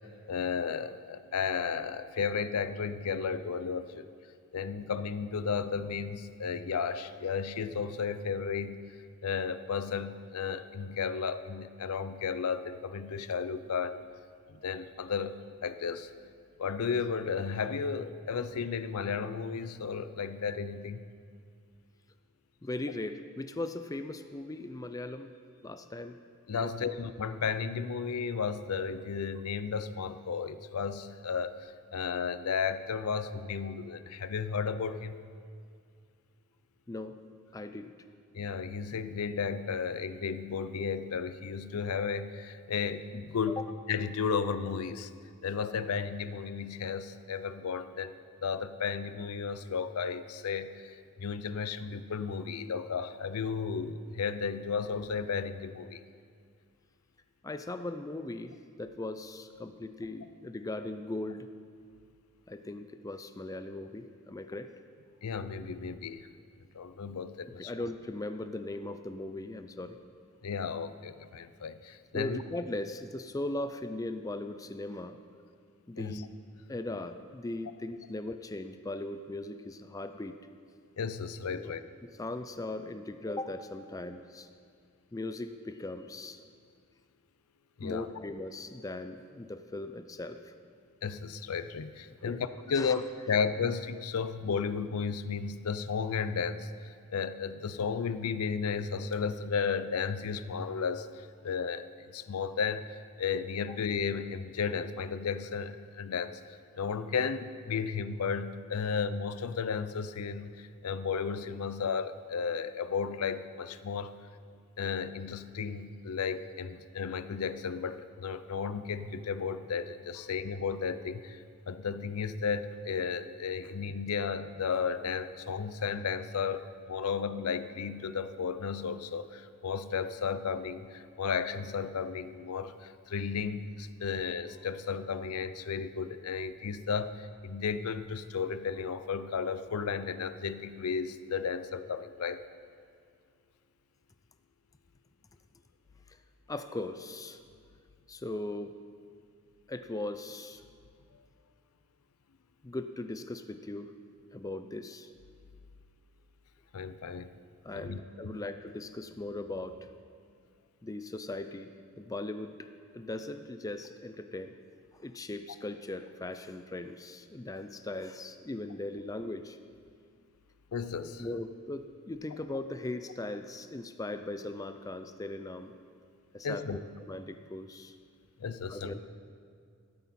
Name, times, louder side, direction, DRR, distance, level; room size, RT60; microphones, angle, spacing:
voice 1, 0.3-4.1 4.5-8.9 9.2-14.0 14.5-16.1 16.6-21.0 26.5-35.2 38.3-43.6 43.9-45.1 45.4-56.0 65.2-66.3 66.7-67.7 70.4-72.4 76.0-76.2 81.0-81.8 87.8-88.1 91.0-106.4 106.8-114.1 114.8-142.4 156.7-157.3 157.7-158.4 170.7-171.3 176.4-176.8 178.4-178.9, left 6 dB, 85° left, 13 dB, 0.5 m, -34 dB
voice 2, 22.6-25.3 25.6-26.1 26.6-26.9 36.9-37.2 37.5-37.9 43.5-43.7 57.4-61.5 62.5-64.7 67.6-70.0 72.1-75.2 75.9-76.3 76.7-80.4 81.5-81.8 82.2-84.5 85.1-86.4 87.8-90.5 92.3-92.4 92.7-93.0 103.7-103.8 146.1-146.2 146.5-147.4 148.1-148.8 149.7-150.6 152.6-153.9 154.3-155.1 157.6-159.9 160.8-161.7 162.0-164.5 165.0-169.6 171.2-175.7 176.3-176.8 177.1-178.0 178.7-179.0, left 2 dB, 15° left, 9 dB, 0.4 m, -39 dB
13.5 x 12.0 x 4.3 m, 2.2 s
head